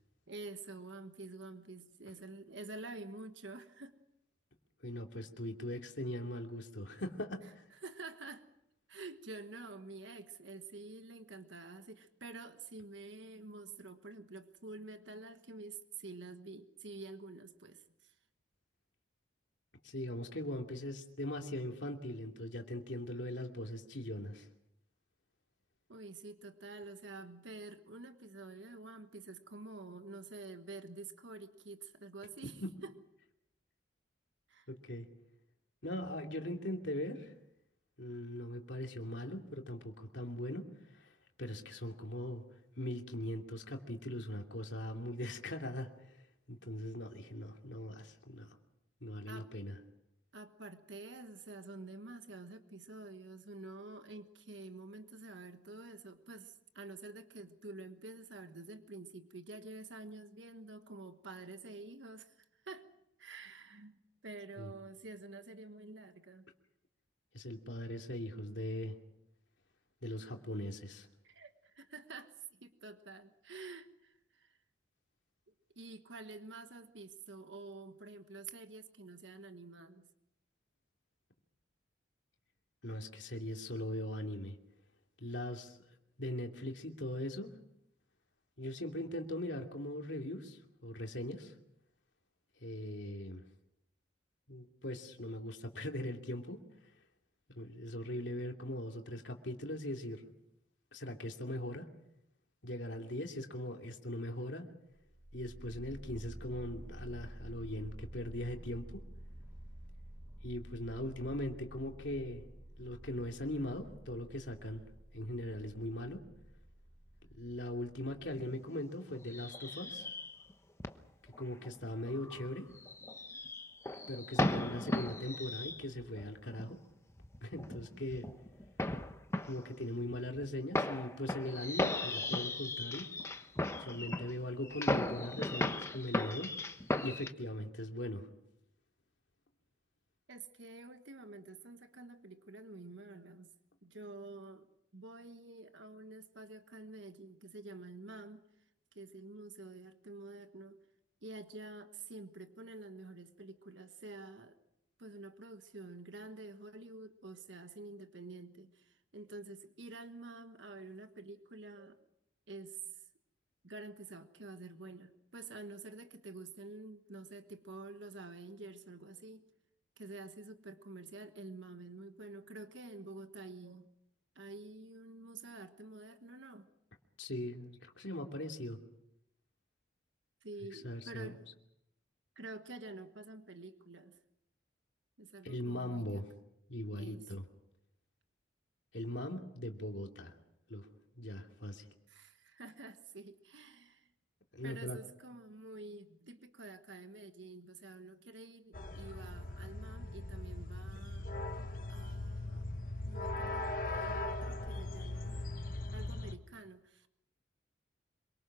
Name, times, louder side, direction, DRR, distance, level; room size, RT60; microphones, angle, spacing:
voice 1, 0.3-4.0 7.4-8.4 8.9-18.1 25.9-32.9 34.5-34.7 49.3-49.5 50.3-62.9 63.2-64.0 64.2-66.4 71.2-72.3 72.6-74.6 75.5-80.1 140.3-143.5 143.8-148.5 148.9-150.8 151.2-154.6 155.0-162.0 162.5-163.0 163.6-169.4 170.0-173.9 174.3-176.7 180.4-181.4 182.4-184.2 185.2-186.2 186.9-187.3 192.1-194.1 194.6-201.3 201.9-202.6 203.1-205.6 205.9-207.1, right 3 dB, 85° right, 8 dB, 1.4 m, -49 dB
voice 2, 4.8-7.6 19.8-24.5 32.6-32.7 34.7-35.1 35.8-37.3 38.0-40.7 40.9-41.1 41.4-42.4 42.8-45.9 46.5-48.5 49.0-49.7 64.6-64.7 67.3-69.0 70.0-71.1 82.8-84.5 85.2-85.8 86.2-87.5 88.6-91.5 92.6-93.4 94.5-96.6 97.6-100.3 100.9-101.9 102.6-104.7 105.3-109.0 110.4-112.4 112.8-114.8 115.1-116.2 117.3-120.0 121.4-122.7 124.1-126.8 127.4-128.3 129.5-133.1 133.8-136.5 137.0-138.3 177.2-178.8 180.7-181.3 185.4-186.2 186.7-187.4 188.9-190.3 190.7-190.9 191.2-191.8 194.5-195.0, left 1 dB, 75° left, 2 dB, 2.8 m, -40 dB
sound 1, 105.0-118.4, right 1 dB, 15° right, 1.0 m, -51 dB
sound 2, 118.3-118.7 119.3-120.5 120.8-120.9 121.3-126.3 126.5-126.7 127.2-137.3, left 2 dB, 15° left, 1.0 m, -37 dB
sound 3, 198.7-206.4, left 2 dB, 45° left, 1.4 m, -39 dB
26.5 x 23.5 x 6.2 m, 0.79 s
head